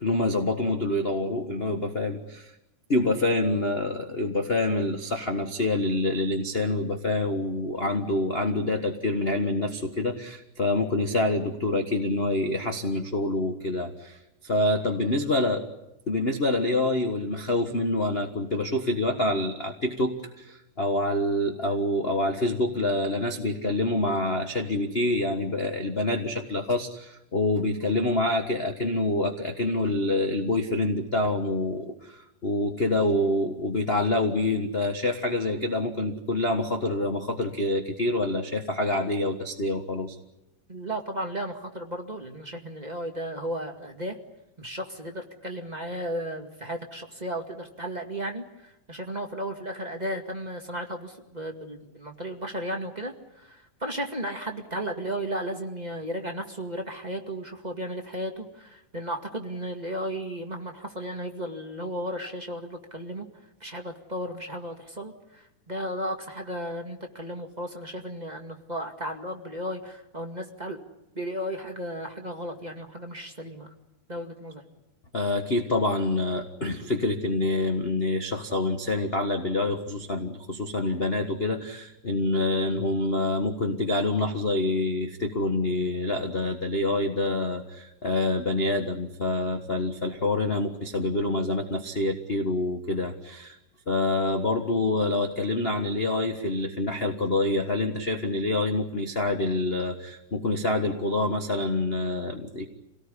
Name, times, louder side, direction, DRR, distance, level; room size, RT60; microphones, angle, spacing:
voice 1, 0.0-2.5 2.9-14.2 14.4-15.6 16.1-40.2 75.1-93.6 93.9-102.6, left 2 dB, 35° left, 5 dB, 0.9 m, -26 dB
voice 2, 40.7-44.2 44.6-63.3 63.6-70.8 71.1-73.7 74.1-74.6, equal, 15° right, 2 dB, 1.6 m, -34 dB
27.5 x 18.5 x 9.9 m, 0.93 s
omnidirectional pair, 3.6 m